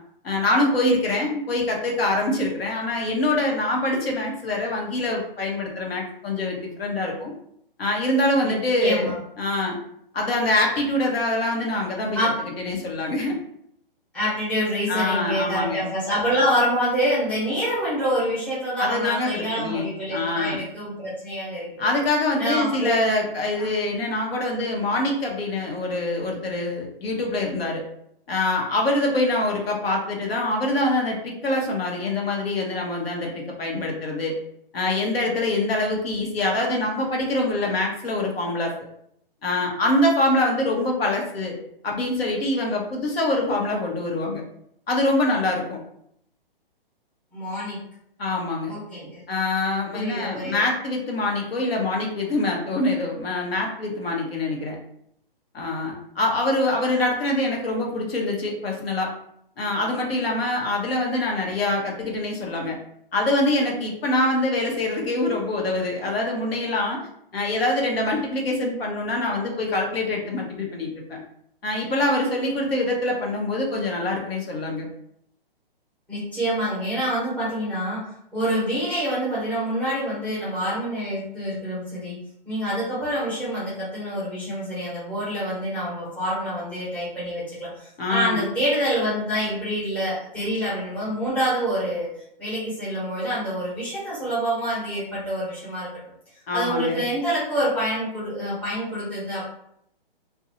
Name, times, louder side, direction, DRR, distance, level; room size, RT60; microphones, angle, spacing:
voice 1, 0.2-7.3 7.8-9.8 10.1-12.2 12.6-13.4 14.9-15.8 18.8-20.6 21.8-27.8 28.3-34.3 34.7-38.7 39.4-41.5 41.8-44.4 44.9-45.8 48.2-48.7 49.3-54.8 55.5-59.1 59.6-62.8 63.1-67.0 67.3-71.2 71.6-74.9 88.0-88.5 96.5-97.0, left 2 dB, 80° left, -1 dB, 1.0 m, -24 dB
voice 2, 8.8-9.2 12.1-12.3 14.1-21.9 22.4-23.0 23.6-23.7 47.3-47.8 48.7-49.2 49.9-50.6 76.1-78.0 78.3-82.2 82.5-92.1 92.4-95.9 96.5-99.4, equal, 5° left, -10 dB, 0.9 m, -26 dB
2.6 x 2.3 x 2.7 m, 0.72 s
hypercardioid pair, 150°, 29 cm